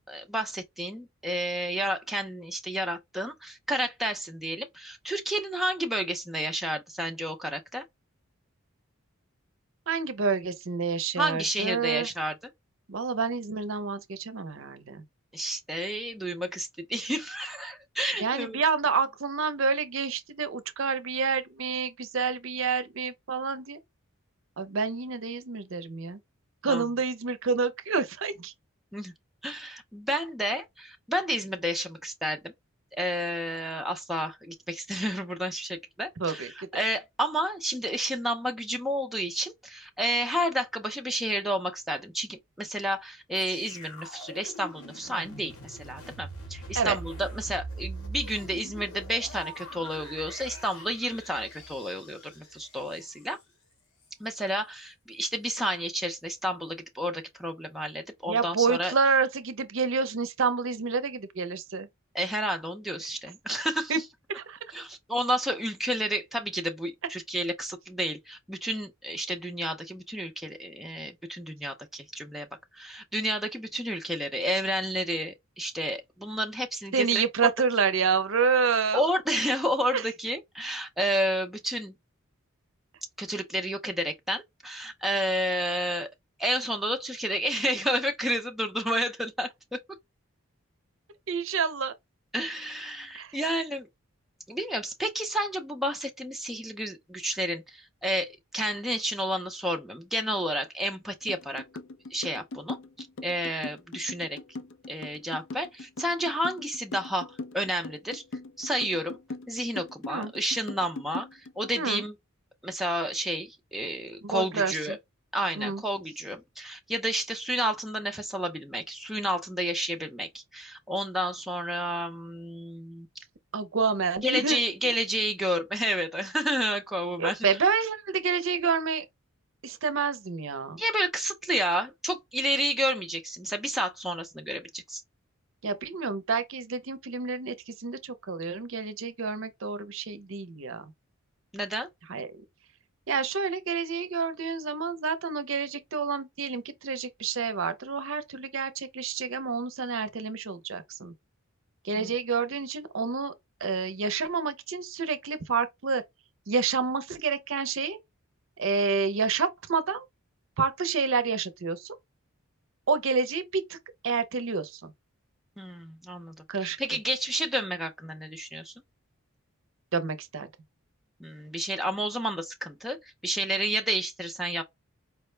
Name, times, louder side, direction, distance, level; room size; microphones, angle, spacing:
voice 1, 0.1-7.8 11.2-12.3 15.3-18.6 26.6-26.8 28.9-29.1 29.4-32.4 33.0-53.4 54.2-58.9 62.1-64.0 64.7-72.5 72.7-77.2 78.9-81.9 83.2-86.1 86.4-89.8 92.3-93.9 94.5-101.6 102.1-104.4 104.9-108.2 108.6-109.2 109.5-112.1 112.6-115.0 115.3-123.1 124.2-127.5 130.8-135.0 141.5-141.9 152.0-152.1 165.6-168.7 171.2-174.6, equal, ahead, 0.5 m, -31 dB
voice 2, 9.9-12.1 12.9-15.0 18.2-23.8 24.6-26.2 26.6-28.5 36.2-36.8 46.7-47.0 58.3-61.9 63.9-64.0 64.3-64.6 76.9-79.0 79.9-80.0 91.3-91.9 93.1-93.3 110.1-110.3 111.8-112.0 114.2-115.0 115.6-115.8 123.5-124.9 127.2-129.0 129.6-130.8 135.6-140.8 142.1-142.3 143.1-151.1 151.8-153.3 153.6-156.0 156.5-158.0 158.6-160.0 160.6-162.0 162.9-163.8 164.0-164.9 166.5-166.8 169.9-170.5, right 5 dB, 65° right, 0.6 m, -28 dB
sound 1, 43.3-53.4 54.0-54.1, right 1 dB, 90° left, 1.8 m, -42 dB
sound 2, 101.3-111.8, left 2 dB, 55° left, 0.4 m, -40 dB
4.7 x 2.1 x 3.2 m
head